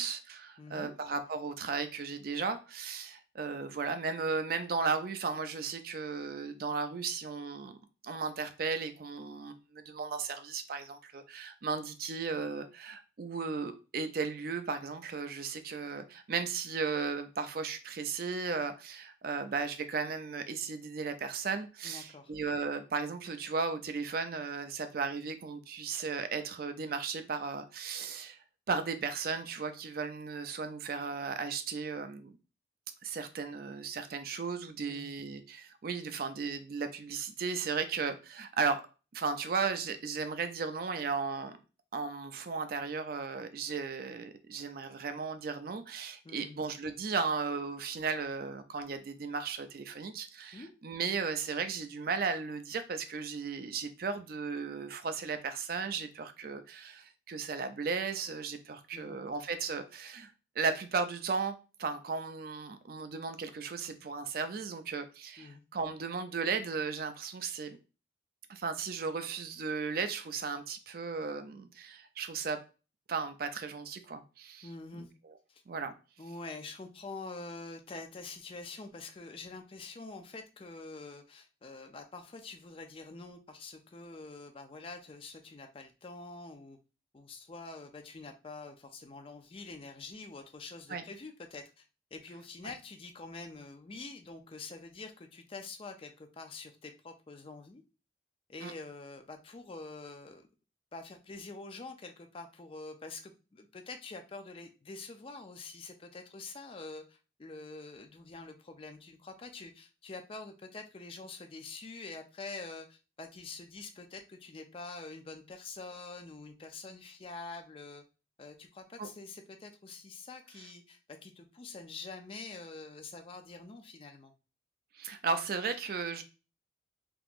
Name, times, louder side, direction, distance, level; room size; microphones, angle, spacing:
voice 1, 0.0-7.8 8.0-28.4 28.7-32.3 33.0-38.8 39.1-41.6 41.9-67.8 68.5-72.6 73.1-74.7 75.0-75.3 75.7-75.9 90.9-91.0 98.6-98.7 119.0-119.1 124.9-126.2, right 5 dB, 50° right, 0.4 m, -35 dB
voice 2, 0.6-0.9 21.8-22.3 34.9-35.1 46.2-46.6 50.5-50.7 58.9-59.3 65.4-65.6 74.6-75.1 75.5-75.6 76.2-86.8 87.1-91.9 92.1-97.8 98.5-100.5 100.9-118.0 118.4-124.3, left 3 dB, 30° left, 0.4 m, -46 dB
3.6 x 2.9 x 2.4 m
head